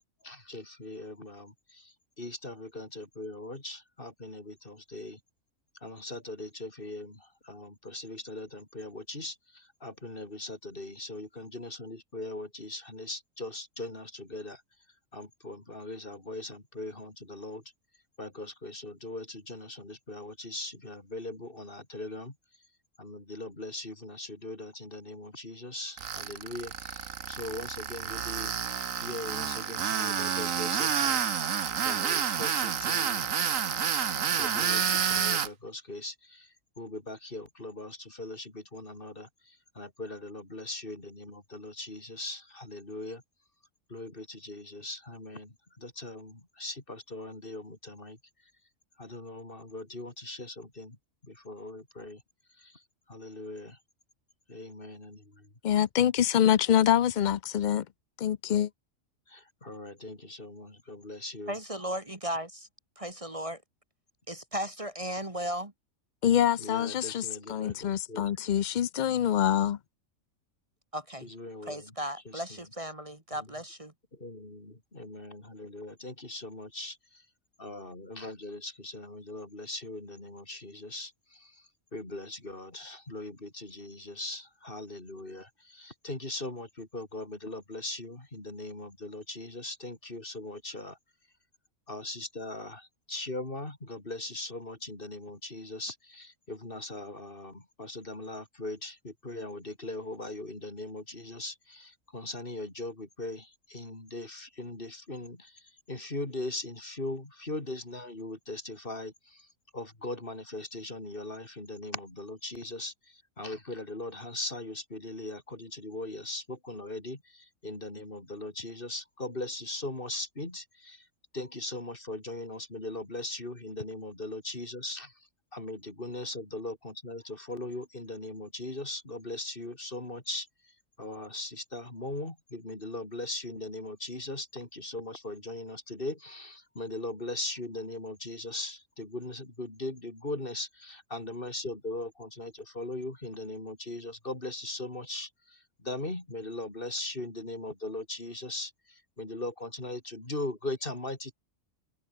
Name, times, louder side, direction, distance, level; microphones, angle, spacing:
voice 1, 0.2-5.2 5.8-14.6 15.1-17.6 18.2-22.3 23.0-28.6 29.0-33.3 34.1-36.5 36.8-43.2 43.9-48.2 49.0-51.0 51.3-52.2 52.6-52.8 53.1-53.8 54.5-55.2 59.3-61.5 66.6-68.3 71.2-71.9 72.3-72.7 73.4-73.5 74.1-77.0 77.6-81.1 81.9-91.0 91.9-105.5 105.9-109.5 109.7-121.0 121.3-125.1 125.5-130.5 131.0-151.3, left 2 dB, 40° left, 4.3 m, -40 dB
Tools, 26.0-35.5, right 8 dB, 70° right, 1.6 m, -29 dB
voice 2, 55.6-57.9 58.2-58.7 66.2-69.8, left 10 dB, 75° left, 0.4 m, -25 dB
voice 3, 61.5-62.7 63.0-63.6 64.3-65.7 70.9-71.2 71.6-73.9, equal, 25° right, 2.1 m, -36 dB
omnidirectional pair, 1.4 m